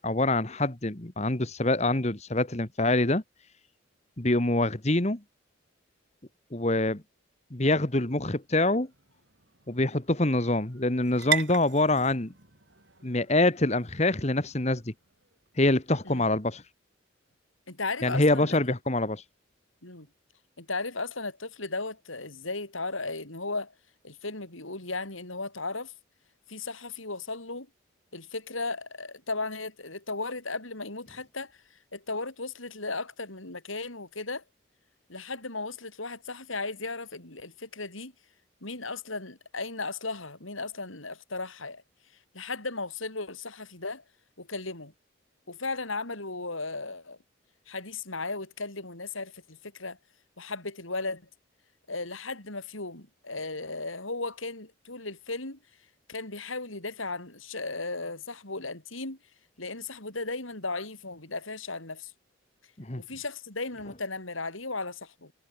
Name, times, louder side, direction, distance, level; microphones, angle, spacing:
voice 1, 0.0-3.2 4.2-5.2 6.5-7.0 7.5-8.9 9.7-12.3 13.0-14.9 15.6-16.6 18.0-19.2 62.8-63.0, left 2 dB, 35° left, 1.6 m, -25 dB
sound 1, 7.9-15.5, right 8 dB, 65° right, 5.7 m, -39 dB
voice 2, 17.7-18.6 19.8-20.1 20.6-23.7 24.0-25.9 26.5-27.7 28.1-31.5 31.9-34.4 35.1-38.1 38.6-41.8 42.3-44.0 44.4-44.9 45.5-47.2 47.7-50.0 50.4-51.2 51.9-55.6 56.1-59.2 59.6-62.1 63.0-65.3, left 3 dB, 85° left, 6.2 m, -36 dB
head